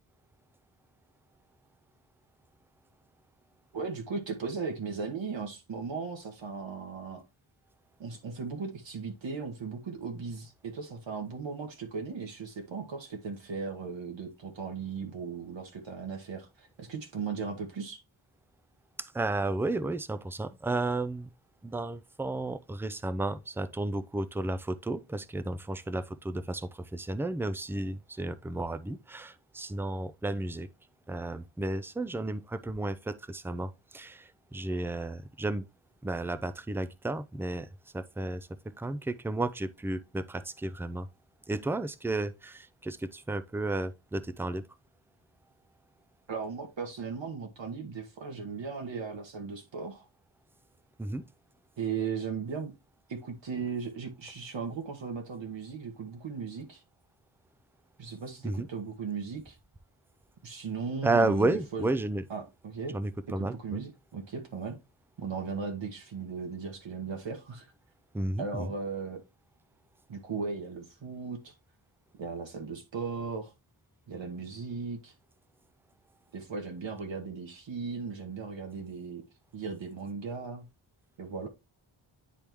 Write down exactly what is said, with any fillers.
Ouais, du coup, je t'ai posé avec mes amis. En ce moment, ça fait un... on, s- on fait beaucoup d'activités, on fait beaucoup de hobbies. Et toi, ça fait un bon moment que je te connais et je sais pas encore ce que tu aimes faire euh, de ton temps libre ou lorsque tu as rien à faire. Est-ce que tu peux m'en dire un peu plus? Euh, oui, oui, cent pour cent. Euh, dans le fond, récemment, ça tourne beaucoup autour de la photo, parce que dans le fond, je fais de la photo de façon professionnelle, mais aussi, c'est un peu mon hobby. Sinon, la musique. Euh, mais ça, j'en ai un peu moins fait récemment. J'ai, euh, j'aime ben, la batterie, la guitare, mais ça fait, ça fait quand même quelques mois que j'ai pu me pratiquer vraiment. Et toi, est-ce que, qu'est-ce que tu fais un peu euh, de tes temps libres? Alors moi, personnellement, de mon temps libre, des fois, j'aime bien aller à la salle de sport Mhm. et j'aime bien écouter... Je j'ai- je suis un gros consommateur de musique, j'écoute beaucoup de musique. Je sais pas si tu Mhm. écoutes beaucoup de musique. Sinon, Euh, euh, des ouais, fois, je- ouais, j'en ai- ah, ok, j'en écoute pas t'écoutes mal. beaucoup de Ouais. musique? Ok, pas mal. On en reviendra dès que je finis de, de dire ce que j'aime bien faire. Mhm, mhm. Alors, euh, du coup, ouais, il y a le foot, il y a la salle de sport, il y a la musique. Des fois, j'aime bien regarder des films, j'aime bien regarder des, lire des mangas, et voilà.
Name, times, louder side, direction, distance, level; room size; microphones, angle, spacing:
voice 1, 3.7-7.2 8.0-18.0 46.3-50.0 51.8-52.7 53.1-56.8 58.0-59.6 60.4-61.9 62.3-63.0 63.4-64.8 65.2-67.7 68.4-69.2 70.1-71.5 72.2-73.5 74.1-75.1 76.3-79.2 79.5-80.7 81.2-81.5, right 5 dB, 65° right, 1.4 m, -37 dB
voice 2, 19.0-21.3 21.6-30.7 31.1-35.6 36.0-37.7 37.9-38.4 38.8-41.1 41.5-44.6 51.0-51.2 58.4-58.7 61.0-62.2 62.9-63.8 68.1-68.7, right 2 dB, 5° right, 0.3 m, -32 dB
9.9 x 3.5 x 3.0 m
wide cardioid pair, 125°, 47 cm